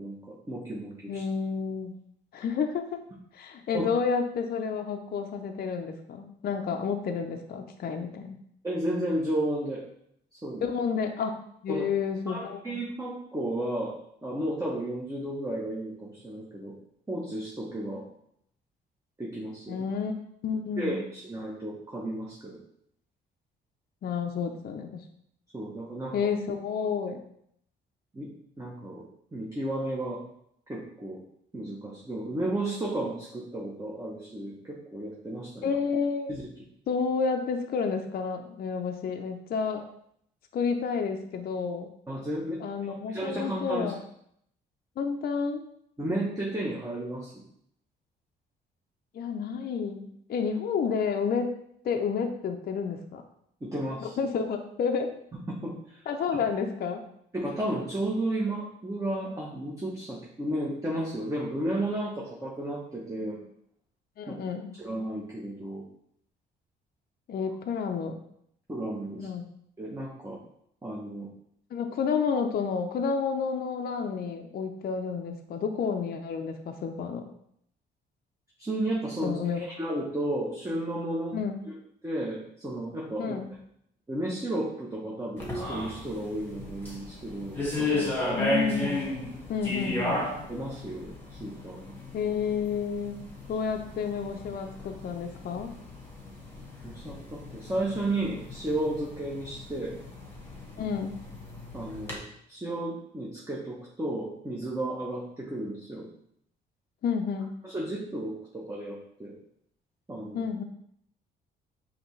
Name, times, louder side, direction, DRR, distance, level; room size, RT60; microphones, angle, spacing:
voice 1, 0.0-1.2 3.7-3.9 8.6-9.8 10.3-10.6 11.7-11.8 12.3-16.7 17.1-18.1 19.2-19.8 20.8-22.6 25.5-26.1 28.1-28.3 28.6-30.2 30.7-31.2 31.5-35.7 36.3-36.5 42.1-42.6 43.1-43.9 46.0-47.4 53.6-54.2 55.5-56.0 56.3-56.4 57.3-63.4 64.3-64.4 64.7-65.8 68.7-69.3 69.8-70.4 70.8-71.3 78.6-81.4 81.7-81.8 82.0-83.4 84.1-88.4 90.5-91.9 96.8-100.0 101.7-102.2 102.5-106.1 107.6-109.4 110.1-110.5, right 1 dB, 15° right, -4 dB, 0.8 m, -33 dB
voice 2, 1.1-1.9 2.3-3.0 3.3-8.4 10.6-11.3 11.6-12.6 19.7-20.1 20.4-21.0 24.0-25.0 26.1-27.2 35.6-36.3 36.9-39.8 40.5-41.9 42.6-44.0 45.0-45.6 49.1-51.5 51.8-53.2 54.0-55.1 56.1-57.0 63.2-63.3 64.2-64.7 67.3-68.2 69.2-69.5 71.7-77.2 79.2-79.7 81.3-81.6 83.2-83.5 88.4-89.0 89.5-90.2 92.1-93.2 93.5-95.7 100.8-101.2 107.0-107.6 110.3-110.6, left 6 dB, 50° left, 4 dB, 0.5 m, -30 dB
Classroom High Ceiling, 85.4-102.2, left 1 dB, 10° left, 1.5 m, -35 dB
5.0 x 2.8 x 3.1 m, 0.70 s
cardioid pair, 90°, 20 cm